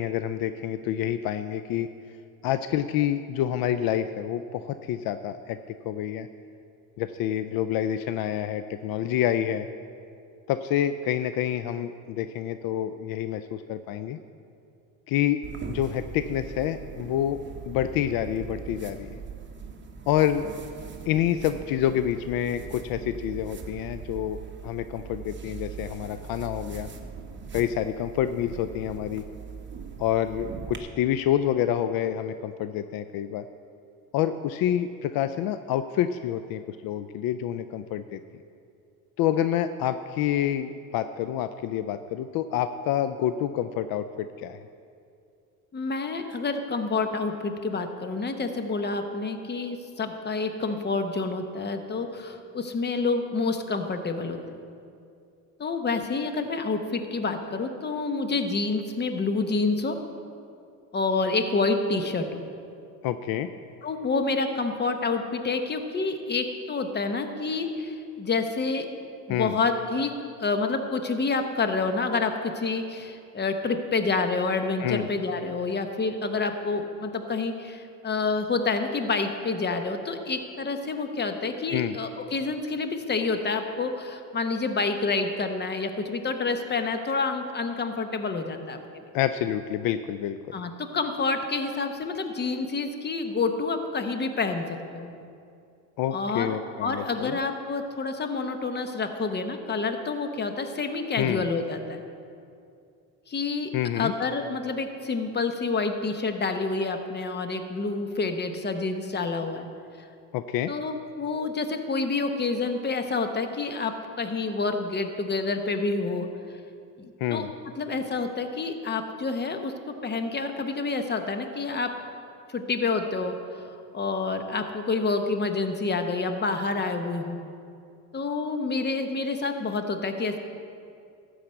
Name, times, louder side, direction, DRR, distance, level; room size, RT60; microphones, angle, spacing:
voice 1, 0.0-1.9 2.4-5.6 5.9-6.3 7.0-9.7 10.5-14.2 15.1-15.4 15.7-19.2 20.1-20.5 21.1-26.9 27.5-29.2 30.0-33.5 34.1-38.2 39.2-44.6 63.0-63.5 69.3-69.6 74.8-75.1 81.7-81.9 89.1-90.5 96.0-97.4 101.2-101.4 103.7-104.1 110.3-110.7 117.2-117.5, left 11 dB, 70° left, 11 dB, 0.5 m, -28 dB
sound 1, 15.4-30.8, right 5 dB, 30° right, 1.1 m, -41 dB
voice 2, 45.7-54.4 55.6-60.0 60.9-62.4 63.8-68.9 69.3-70.1 70.4-89.0 90.5-95.1 96.1-102.0 103.3-109.7 110.7-116.3 117.0-117.5 117.8-122.1 122.5-127.4 128.1-130.4, left 3 dB, 30° left, 7 dB, 1.0 m, -28 dB
13.0 x 4.9 x 7.9 m, 2.5 s
cardioid pair, 95°, 36 cm